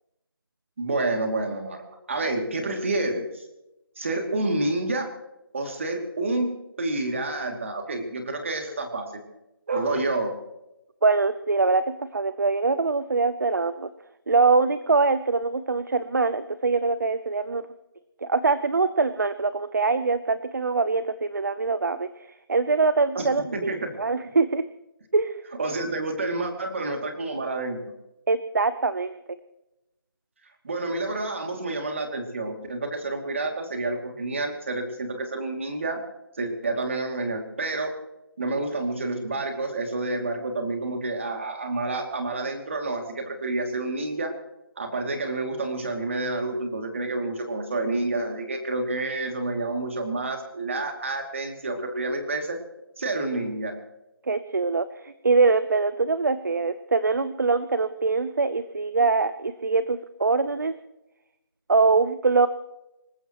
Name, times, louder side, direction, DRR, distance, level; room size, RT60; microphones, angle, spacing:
voice 1, 0.8-3.5 4.0-5.1 5.5-9.1 9.7-10.3 23.1-23.9 25.6-27.9 30.6-36.0 36.3-37.9 38.4-44.3 44.8-52.6 53.0-53.7, right 2 dB, 30° right, 4 dB, 2.6 m, -29 dB
voice 2, 11.0-13.9 14.3-17.7 18.2-24.6 25.1-25.4 28.3-29.2 54.3-60.7 61.7-62.5, right 4 dB, 50° right, 13 dB, 0.8 m, -23 dB
26.5 x 14.5 x 3.1 m, 0.94 s
figure-of-eight pair, 180°, 13 cm